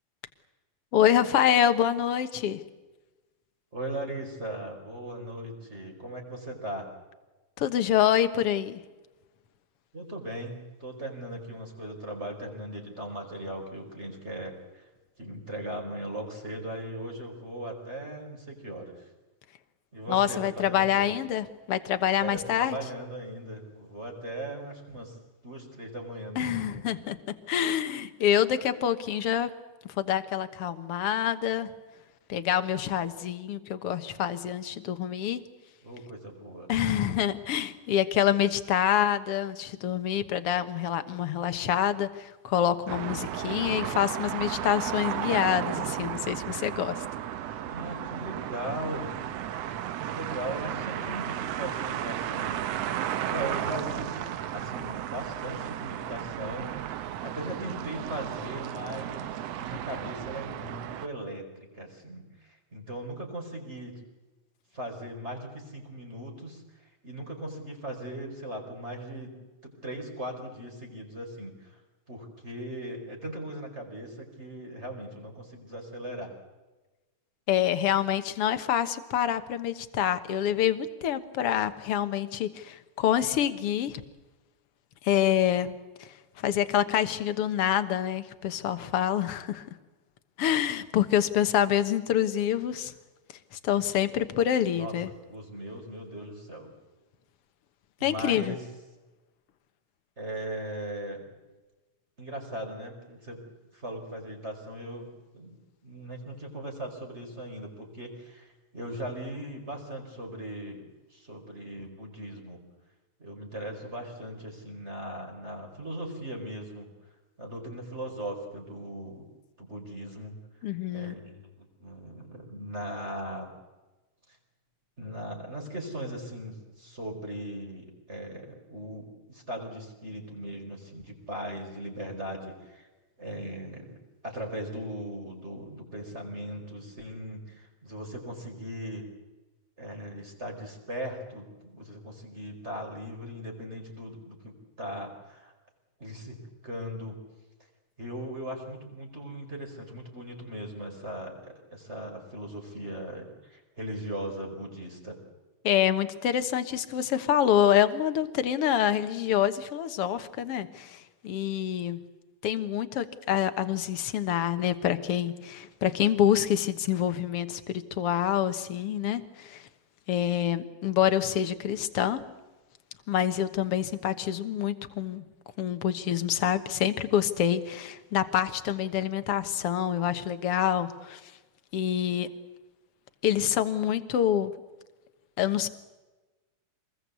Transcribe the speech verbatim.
Oi, Rafael, boa noite. Oi, Larissa, boa noite. Como é que você tá? Tudo jóia por aí? Eu tô bem. Tô terminando aqui umas coisas do trabalho, terminando de editar um material que o cliente quer que entregar amanhã logo cedo. Aí hoje eu vou até não sei que horas. E você Nossa, tá vai fazendo o trabalhar quê? ainda? Vai trabalhar mais Quero tarde? trabalhando ainda. Vou até acho que umas duas, três da manhã no mínimo. Eu daqui a pouquinho já vou dar aquela acalmada, pegar o meu chazinho que eu gosto de fazer antes de dormir Ô, coisa boa. e aquela meditada antes de dormir para dar um rela- uma relaxada. Coloco uma musiquinha e faço umas meditações guiadas, assim, não sei se você gosta. Ah, que legal. Que legal. Eu não sempre quis fazer, não. É, eu já fiz assim bastante meditação. Até já tentei fazer, mas minha cabeça ela é muito elétrica assim. Então eu nunca consegui fazer mais do que cinco minutos e nunca consegui fazer, sei lá, por mais de t- três, quatro dias seguidos assim, porque é tanta coisa na cabeça que realmente eu não consigo desacelerar. É, realmente não é fácil parar para meditar. Eu levei muito tempo para realmente conseguir fazer aquela caixinha do nada, né, que o pessoal fala, porque os pensamentos intrusivos estão sempre por ali, né? Nossa, os meus, meu Deus do céu. É incrível. Mas é, engraçado, né? Você falou que faz meditação e eu a gente não tinha conversado sobre isso ainda, porque eu já li bastante sobre sobre budismo. Eu me interesso bastante assim na, na filosofia mesmo, na doutrina filosófica do, do budismo, é, na, na- nas questões assim sobre é, o estado de espírito mesmo, assim, de paz, de liberdade é, através do, do, do pensamento, sem se você conseguir é, estar desperto, você conseguir estar livre, independente do, do que está lhe cercando. Eu, eu acho muito, muito interessante, muito bonito mesmo essa, essa filosofia religiosa budista. É muito interessante isso que você falou. É uma doutrina religiosa e filosófica, né? E tem muito a, a- a nos ensinar, né? Para quem, para quem busca esse desenvolvimento espiritual, assim, né? É, embora eu seja cristã, mas eu também simpatizo muito com, com o budismo, sabe? Sempre gostei da parte também da alimentação, eu acho legal. E eles são muito. Eu não,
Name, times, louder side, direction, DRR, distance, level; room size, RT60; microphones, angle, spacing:
voice 1, 0.9-2.6 7.6-8.8 20.1-22.8 26.4-27.2 27.5-29.5 30.0-31.7 32.3-35.4 36.7-47.0 77.5-84.0 85.0-85.8 86.4-89.7 90.4-92.9 93.5-95.1 98.0-98.6 120.6-121.1 155.6-162.0 162.4-169.6 170.1-172.2 173.1-175.2 175.6-181.2 181.7-182.3 183.2-184.5 185.4-185.7, left 10 dB, 55° left, 11 dB, 1.9 m, -26 dB
voice 2, 3.7-6.9 9.9-14.9 15.2-19.1 19.9-21.1 22.2-25.2 25.4-26.9 35.8-36.7 47.7-49.2 50.1-56.7 57.0-64.0 64.7-71.8 72.1-76.3 94.7-96.7 98.0-98.7 100.2-101.3 102.2-103.4 103.7-105.6 105.8-112.6 113.2-116.9 117.4-119.2 119.6-120.4 120.9-123.5 125.0-132.9 133.2-133.9 134.2-139.1 139.8-145.5 146.0-147.2 148.0-155.2, right 1 dB, 20° right, 2 dB, 5.0 m, -38 dB
sound 1, 42.9-61.1, right 11 dB, 65° right, 1.8 m, -34 dB
26.0 x 21.0 x 8.3 m, 1.2 s
omnidirectional pair, 3.5 m